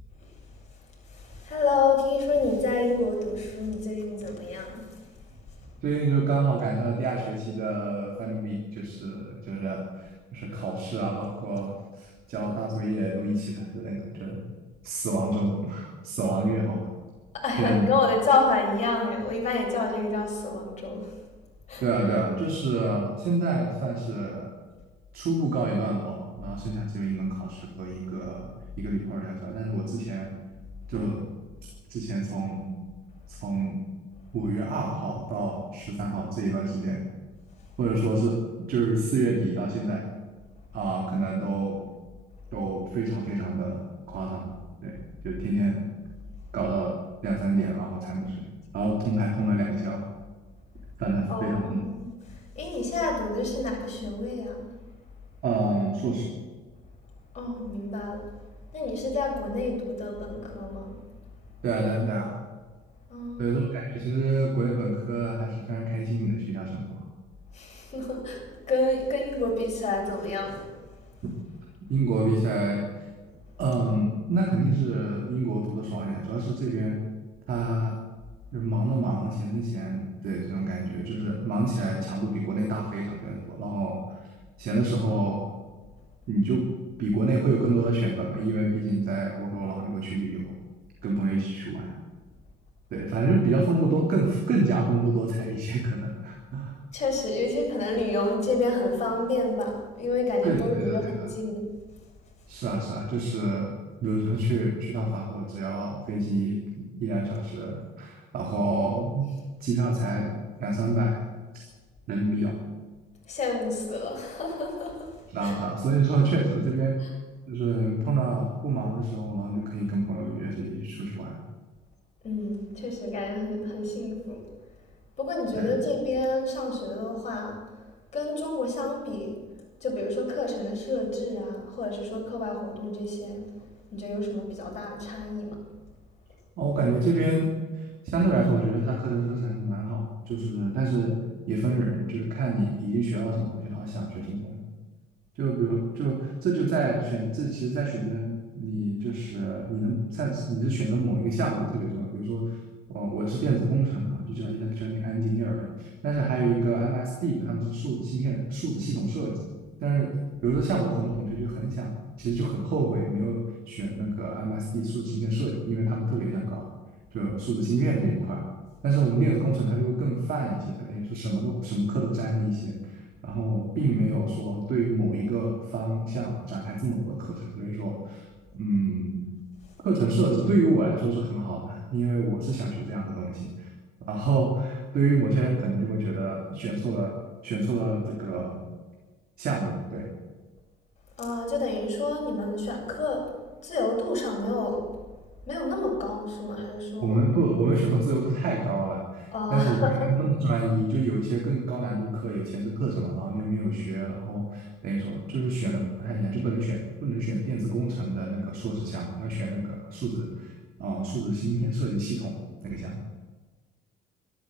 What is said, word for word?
Hello，听说你在英国读书，你最近怎么样？最近就刚好赶上了第二学期的 Final Week，就是就是就是考试啊，包括交大作业都一起的，就那个就是死亡之死亡月嘛。哎呀，你跟我的叫法一样哎，我一般也叫这个叫死亡周。对啊对啊，就是现在算是初步告一段落嘛，然后剩下只有一门考试和一个一个 report 要交。但是我之前就之前从从五月二号到十三号这一段时间，或者说是就是四月底到现在啊、可能都都非常非常的夸张，对，就天天搞到两三点，然后才能睡，然后通还通了两个宵，反正非常痛苦。哦，诶，你现在读的是哪个学位啊？呃，硕士。哦，明白了。那你是在国内读的本科吗？对啊，对啊，对啊，所以嗯，说感觉其实国内本科还是非常开心的学校生活。跟跟英国比起来怎么样？英国比起来，嗯，那肯定是英国读的爽一点，主要是这边他就是忙的忙，闲的闲，对这种感觉，就是忙起来强度比国内大非常非常多，然后闲的时候你就比国内会有更多的选择嘛，因为毕竟在欧洲，然后你会去旅游，跟朋友一起去玩，对，反正比较丰富多，更更加丰富多彩一些可能。确实，尤其可能旅游这边很方便吧，因为感觉对的，对的，都离得对的。很近。是啊，是啊，就是比如说去去趟法国，只要飞机一两小时，然后机票才两三百人民币哦。羡慕死了。是啊，是啊，所以说确实这边就是碰到不忙的时候嘛，就可以跟朋友约着一起出去玩。嗯，确实感觉很很幸福。不过你觉得对，这边上学的话，跟中国相比，就比如说课程的设置啊，或者是说课外活动这些，你觉得有什么比较大的差异吗？哦，我感觉这边相对来说，我觉得它课程设施还是蛮好，就是但是也分人，就是看你已经学到什么，然后想学什么。就比如，就这就在选，这其实在选择你就是你能在你是选择某一个项目特别重要。比如说，哦，我是电子工程嘛，就叫 electronic engineer，但是还有一个 M S D，他们是数芯片、数系统设计。但是有的项目很多同学就很想，其实就很后悔没有选那个 M S D 数芯片设计，因为他们特别想搞就数字芯片这一块儿。但是我们电子工程它就更泛一些，它等于说什么都什么课都沾一些。然后并没有说对于某一个方向展开这么多的课程，所以说，嗯，课程设置对于我来说是很好的，因为我是想学这样的东西。然后对于某些人可能就会觉得选错了，选错了这个项目，对。啊，就等于说你们选课自由度上没有没有那么高，是吗？还是说，我们不，我们选课自由度太高了，但是我们又那啊，么专一，就有一些更高难度课，有前置课程嘛，然后又没有学，然后等于说就是选的不太一样，就不能选不能选电子工程的那个硕士项目，要选那个数字啊、数字芯片设计系统那个项目。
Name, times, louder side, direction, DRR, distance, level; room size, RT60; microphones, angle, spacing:
voice 1, 1.0-5.0 17.3-21.2 21.7-21.8 51.3-54.6 57.3-58.3 58.7-61.0 63.1-63.6 67.5-70.7 96.9-101.7 113.3-115.6 117.0-117.1 122.2-124.4 125.2-127.8 128.1-129.4 129.8-133.5 133.9-135.6 191.2-193.3 193.6-194.8 195.5-197.2 199.3-200.1, left 3 dB, 40° left, -1 dB, 7.4 m, -29 dB
voice 2, 5.8-14.4 14.8-16.9 17.6-17.9 21.8-24.5 25.1-28.5 28.8-30.4 30.9-31.2 31.9-32.7 33.3-33.8 34.3-37.0 37.8-38.4 38.7-40.0 40.7-41.9 42.5-44.5 44.8-45.0 45.2-45.9 46.5-47.0 47.2-48.5 48.7-50.0 51.0-51.8 55.4-56.3 61.6-62.3 63.4-67.0 71.9-73.1 73.6-77.0 77.5-78.0 78.5-84.2 84.6-85.5 86.3-86.6 87.0-90.5 91.0-92.0 92.9-96.8 100.4-101.3 102.5-103.7 104.0-109.3 109.6-111.2 111.5-111.7 112.1-112.6 115.3-117.0 117.5-121.4 125.5-125.8 136.6-141.2 141.5-144.6 145.4-152.6 152.9-159.4 159.8-160.1 160.4-161.9 162.2-166.7 167.1-168.4 168.8-178.3 178.5-179.2 179.8-183.7 184.0-187.2 187.4-188.6 189.4-190.1 197.0-210.5 210.8-213.0, right 2 dB, 60° right, 0 dB, 3.5 m, -27 dB
14.0 x 12.5 x 8.1 m, 1.3 s
cardioid pair, 110°, 17 cm